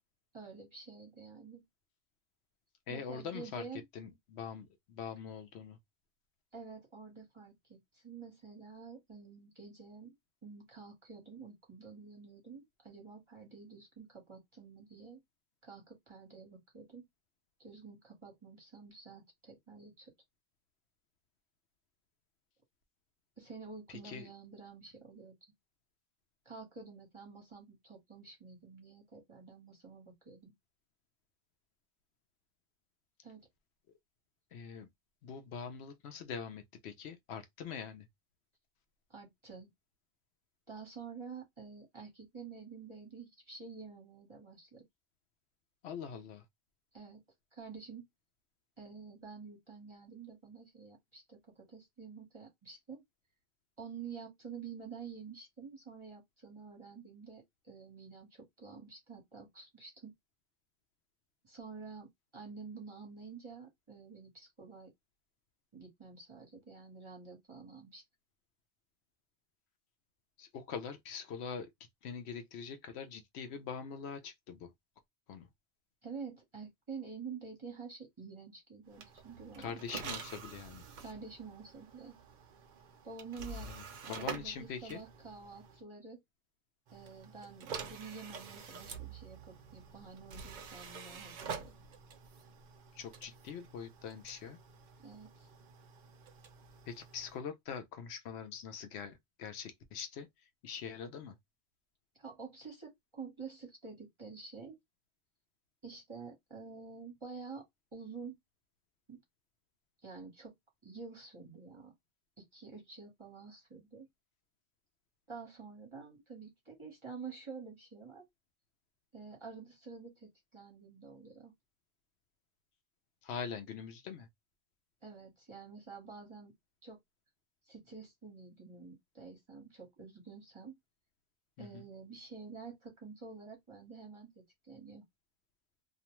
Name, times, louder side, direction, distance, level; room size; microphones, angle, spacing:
voice 1, 0.3-1.6 2.9-3.8 6.5-10.1 10.4-15.2 15.6-17.0 17.6-20.1 23.4-25.5 26.4-30.5 33.2-33.4 39.1-39.7 40.7-44.8 46.9-47.2 47.5-48.0 48.8-53.0 53.8-60.1 61.4-64.9 65.7-68.0 76.0-79.8 81.0-82.2 83.0-83.7 84.0-86.2 86.9-91.7 95.0-95.5 102.2-104.8 105.8-107.7 107.9-108.4 109.1-109.2 110.0-110.5 110.8-111.9 112.4-114.1 115.3-118.2 119.1-121.5 125.0-126.5 126.8-127.0 127.7-130.8 131.6-135.0, right 5 dB, 30° right, 1.1 m, -49 dB
voice 2, 2.9-5.8 23.9-24.3 34.5-34.9 35.2-38.1 45.8-46.4 70.4-71.7 72.0-74.7 75.3-75.5 79.6-80.8 83.7-85.0 92.9-94.6 96.8-100.3 100.6-101.4 123.2-124.3 131.6-131.8, left 6 dB, 75° left, 0.8 m, -43 dB
sound 1, 78.9-85.8 86.9-97.4, right 5 dB, 55° right, 0.6 m, -48 dB
2.4 x 2.2 x 2.9 m
omnidirectional pair, 1.1 m